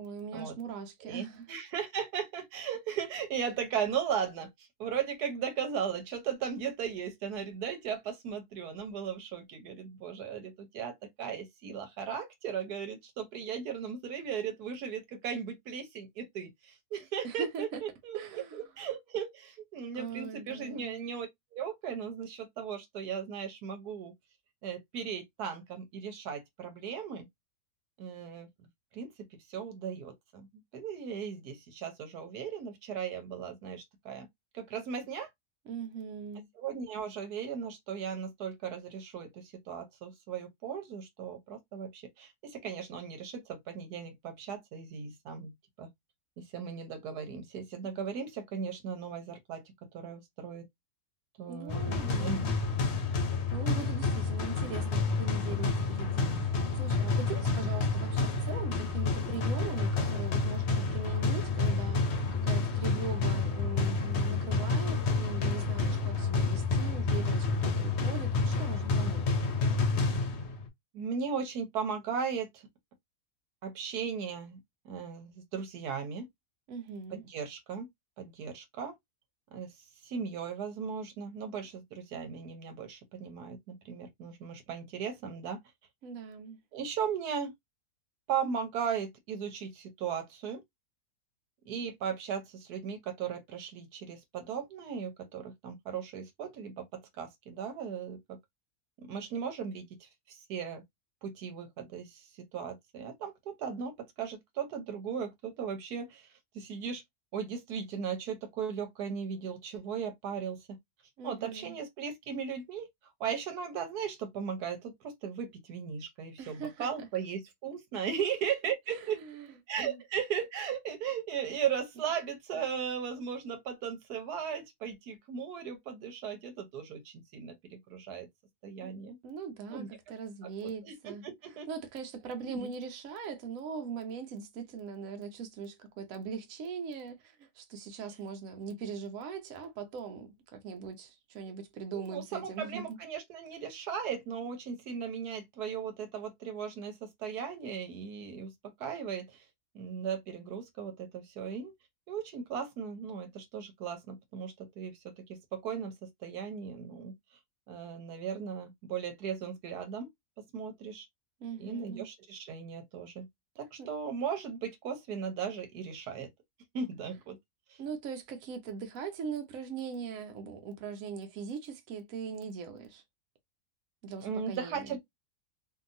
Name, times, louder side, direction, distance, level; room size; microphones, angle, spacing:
voice 1, 0.0-1.5 17.2-17.8 18.1-18.6 19.9-21.1 35.7-36.5 51.5-52.6 53.5-69.3 76.7-77.2 86.0-86.6 111.2-111.8 116.4-116.9 118.9-119.5 119.8-120.0 128.8-128.9 129.2-131.2 131.7-143.0 161.4-162.1 163.8-163.9 167.8-173.0 174.0-175.0, right 6 dB, 65° right, 1.0 m, -41 dB
voice 2, 1.0-24.1 24.6-27.3 28.0-28.7 28.9-30.5 30.7-34.3 34.5-35.3 36.6-45.5 45.8-45.9 46.4-49.6 49.9-50.7 51.4-52.5 70.9-72.7 73.6-74.6 74.8-76.3 77.1-77.9 78.2-79.0 79.5-79.7 80.0-85.6 86.7-87.5 88.3-90.6 91.7-98.4 99.0-100.8 101.2-106.3 106.5-107.0 107.3-110.8 111.2-112.9 113.2-119.2 119.7-128.3 128.6-129.2 129.7-129.9 130.4-131.7 132.4-132.7 141.9-148.5 148.8-149.4 149.7-151.7 152.1-157.1 157.7-160.1 160.5-161.1 161.6-163.3 163.6-166.3 166.7-167.4 167.7-167.8 174.2-175.0, right 7 dB, 80° right, 1.3 m, -37 dB
sound 1, 51.7-70.7, left 3 dB, 55° left, 0.8 m, -29 dB
2.8 x 2.6 x 2.5 m
omnidirectional pair, 1.6 m